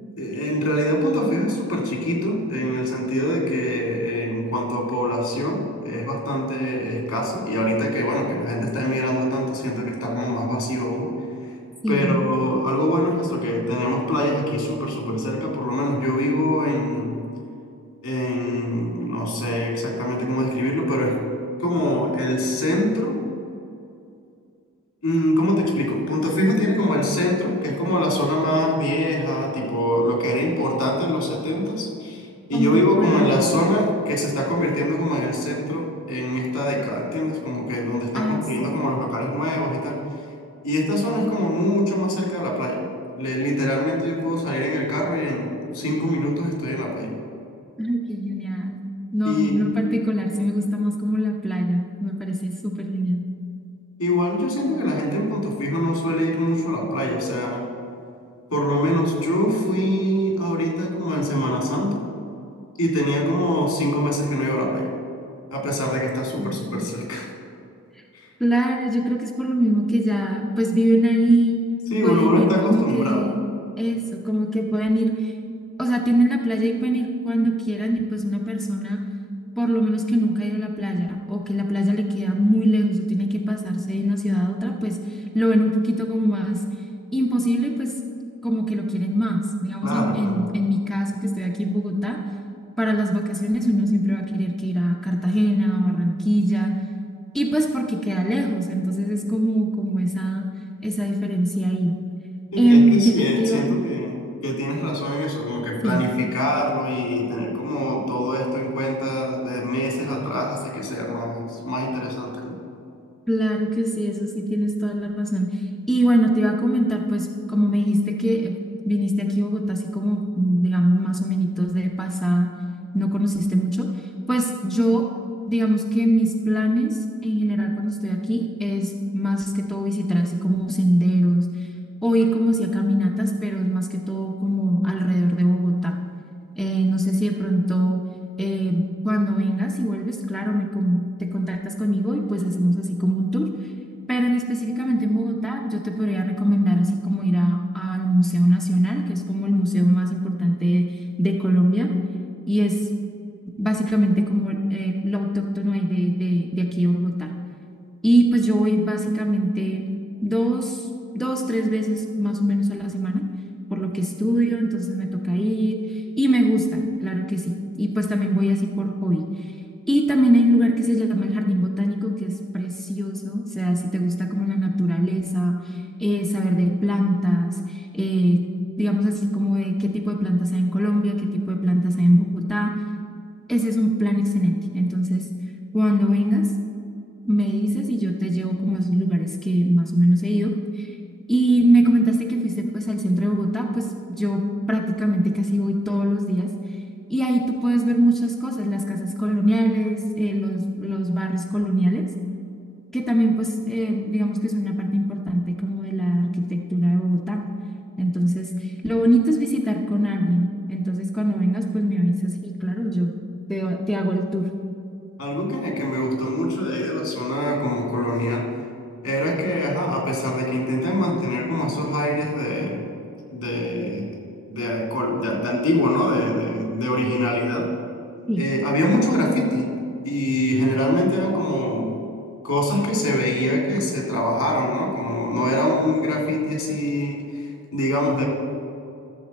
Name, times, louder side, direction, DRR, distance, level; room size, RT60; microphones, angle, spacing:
voice 1, 0.2-11.1 11.9-17.2 18.0-21.2 21.6-23.2 25.0-40.0 40.6-42.8 43.1-47.1 49.2-49.6 54.0-57.7 58.5-62.0 62.8-64.9 65.5-67.3 68.1-68.3 71.9-73.3 89.8-90.4 102.5-112.6 215.2-218.5 219.0-222.9 223.3-224.1 224.5-227.7 228.4-229.7 230.0-231.9 232.4-238.3, left 1 dB, 75° left, -1 dB, 2.4 m, -24 dB
voice 2, 11.8-12.2 32.5-33.4 38.2-38.4 47.8-48.8 49.1-53.2 66.4-66.9 68.4-71.6 72.0-73.4 73.8-75.2 75.8-79.0 79.6-85.0 85.3-86.6 87.1-87.9 88.4-92.2 92.8-96.7 97.3-100.5 100.8-102.0 102.6-103.8 105.8-106.0 113.3-115.5 115.9-118.6 118.9-122.5 122.9-123.9 124.3-125.0 125.5-131.5 132.0-136.0 136.6-138.0 138.4-141.0 141.3-143.5 144.1-150.9 151.2-151.9 152.5-152.8 153.6-157.3 158.0-159.9 160.2-160.8 161.1-163.2 163.7-165.8 166.2-169.3 169.9-175.6 176.0-177.6 177.9-178.4 178.8-181.2 181.5-182.7 183.5-185.2 185.7-186.4 187.3-190.5 191.3-193.9 194.2-194.4 194.7-196.5 197.1-202.0 202.9-207.4 208.0-208.5 208.8-213.1 213.5-214.4 228.3-228.4, equal, ahead, 0 dB, 0.6 m, -22 dB
13.0 x 7.2 x 4.2 m, 2.4 s
head